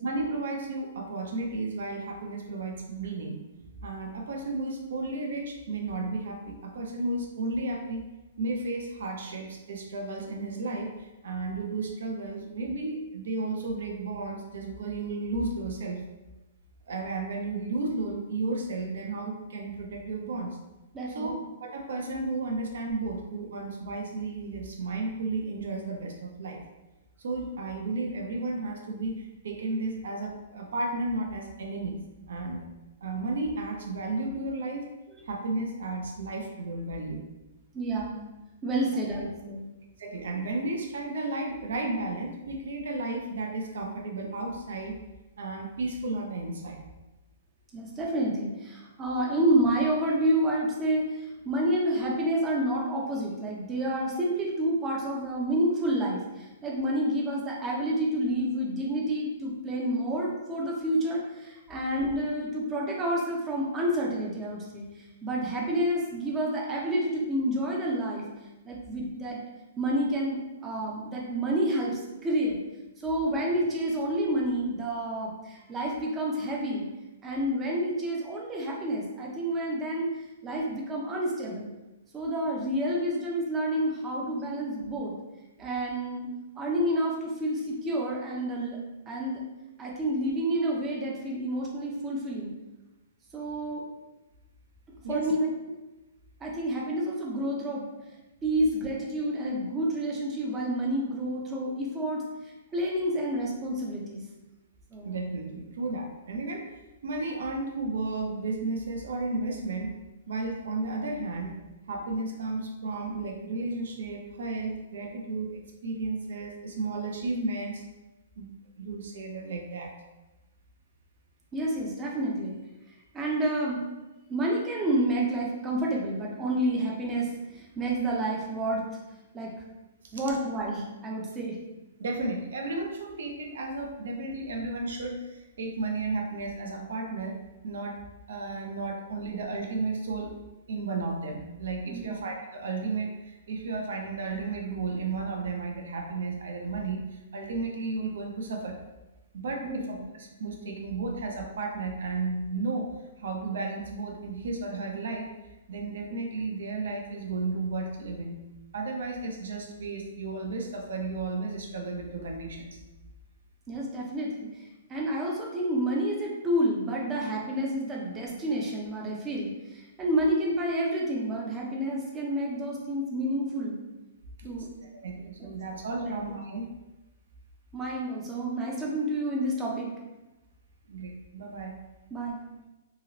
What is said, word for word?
Money provides you opportunities while happiness provides meaning. And a person who is only rich may not be happy. A person who is only happy may face hardships, struggles in his life, and due to struggles, maybe they also break bonds just because you will lose yourself. And when you lose lo- yourself, then how can you protect your bonds? That's So, all. but a person who understands both, who earns wisely, lives mindfully, enjoys the best of life. So I believe everyone has to be taken this as a, a partner, not as enemies. And uh, money adds value to your life, happiness adds life to your value. Yeah, well said, I would say. Exactly. And when we strike the light, right balance, we create a life that is comfortable outside and peaceful on the inside. Yes, definitely. Uh, in my overview, I would say money and happiness are not opposite. Like they are simply two parts of a meaningful life. Like money give us the ability to live with dignity, to plan more for the future, and uh, to protect ourselves from uncertainty. I would say, but happiness give us the ability to enjoy the life. Like with that money can um, that money helps create. So when we chase only money, the life becomes heavy, and when we chase only happiness, I think when then life become unstable. So the real wisdom is learning how to balance both, and earning enough to feel secure, and and I think living in a way that feel emotionally fulfilling. So for Yes, me, I think happiness also grow through peace, gratitude, and a good relationship, while money grow through efforts, plannings, and responsibilities. So definitely, true that. And even money earned through work, businesses, or investment, while on the other hand, happiness comes from like relationship, health, gratitude, experiences, small achievements. You say that like that. yes, yes, definitely. And um money can make life comfortable, but only happiness makes the life worth, like worthwhile, I would say. Definitely, everyone should take it as a definitely everyone should take money and happiness as a partner, not uh, not only the ultimate soul in one of them. Like if you are Yes. finding the ultimate, if you are finding the ultimate goal in one of them, either happiness, either money, ultimately you will going to suffer. But if a person who's taking both as a partner and know how to balance both in his or her life, then definitely their life is going to worth living. Otherwise, it's just waste. You always suffer. You always struggle with your conditions. Yes, definitely. And I also think money is a tool, but the happiness is the destination, what I feel. And money can buy everything, but happiness can make those things meaningful too. Definitely. So Yes. that's all from my Mine also. Nice talking to you in this topic. great. Bye bye. Bye.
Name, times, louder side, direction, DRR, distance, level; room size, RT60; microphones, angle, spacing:
voice 1, 0.0-8.0 8.4-16.1 16.9-20.6 21.1-26.6 27.2-32.0 32.3-32.7 33.0-34.9 35.2-37.2 40.0-45.0 45.4-46.8 95.0-95.3 105.0-109.9 110.3-111.6 111.9-117.8 118.4-118.5 118.8-119.9 132.0-137.4 137.6-138.0 138.3-140.3 140.7-148.9 149.3-152.9 153.2-155.3 155.7-158.4 158.7-162.8 174.4-174.5 174.8-176.7 180.9-181.8, right 3 dB, 70° right, 2 dB, 0.6 m, -33 dB
voice 2, 20.9-21.3 37.7-38.3 38.6-39.7 47.7-64.9 65.2-68.2 68.6-69.4 69.8-72.6 73.0-76.9 77.2-80.1 80.4-81.7 82.1-85.1 85.6-86.3 86.6-88.8 89.1-89.4 89.8-92.5 93.3-93.8 95.1-95.7 96.4-97.8 98.4-102.2 102.7-104.2 104.9-105.2 121.5-122.5 123.1-123.8 124.3-128.8 129.3-129.5 130.1-131.6 141.9-142.1 149.6-149.8 163.7-173.8 174.4-174.7 175.4-175.5 175.9-176.1 177.7-179.9 182.1-182.4, right 1 dB, 10° right, -2 dB, 0.5 m, -29 dB
2.9 x 2.8 x 2.8 m, 1.1 s
hypercardioid pair, 175°, 0 cm